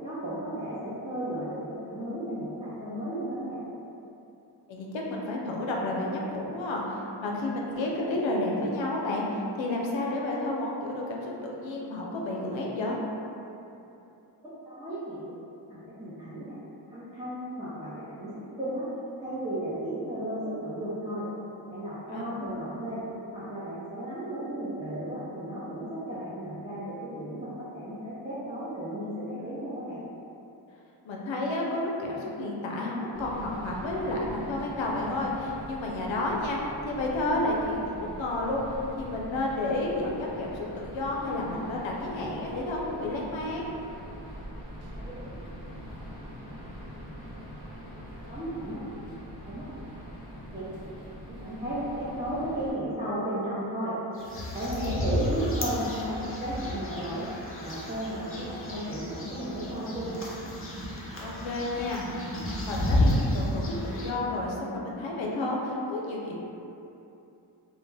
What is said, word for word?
Nó cũng có thể sẽ khơi gợi được cái định hướng cho những bài thơ mới nữa đó nha. Vậy thì chắc mình phải thử đọc lại bản nháp cũ quá à. Mà khi mình ghép các ý rời rạc với nhau á bạn, thì làm sao để bài thơ vẫn giữ được cảm xúc tự nhiên mà không có bị gượng ép vậy? Lúc nói chuyện bằng cái hình ảnh nè, âm thanh hoặc là cái cảm xúc chung á, thay vì là chỉ theo logic nội dung thôi. Hãy đọc Ra to từ đầu lên, hoặc là bạn sẽ lắng nghe cái nhịp điệu á, thì nó cũng giúp cho bạn nhận ra được cái điểm mà có thể kết kết nối tự nhiên giữa các ý luôn các bạn. mình thấy á, có lúc cảm xúc hiện tại không còn hợp mặt với lại bài thơ ban đầu bạn ơi. Nhưng mà nhờ đó nha, thì bài thơ lại chuyển bất ngờ luôn. Thì mình nên để ý dẫn dắt cảm xúc tự do hay là mình nên đặt giới hạn á, để thơ không bị lan man. Bạn thấy kết nối với cái nghĩa sâu bên trong thôi. Hãy nghe kỹ hơn, nó sẽ rất là ngại, và xem là cái bạn đang bị những cái gì không luôn. Ok nha. Mình á, thì mình cũng tự do rồi, xong rồi mình thấy bài thơ có nhiều chuyện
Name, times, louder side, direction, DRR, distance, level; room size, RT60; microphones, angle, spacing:
voice 1, 0.0-3.6 14.4-15.2 15.7-16.6 16.9-18.9 19.2-21.3 21.7-23.0 23.3-30.0 44.8-45.4 48.0-49.1 49.4-49.7 50.5-50.7 51.0-54.0 54.5-57.3 57.6-60.2, right 1 dB, 15° right, -12 dB, 0.6 m, -34 dB
voice 2, 4.7-13.0 22.1-22.6 31.0-38.6 39.0-43.7 61.2-62.0 62.3-66.4, left 2 dB, 85° left, -2 dB, 0.5 m, -31 dB
sound 1, 33.1-52.7, equal, 85° right, 0.8 m, -43 dB
sound 2, 54.1-64.1, left 1 dB, 30° left, 0.5 m, -31 dB
2.2 x 2.1 x 3.2 m, 2.8 s
cardioid pair, 50°, 45 cm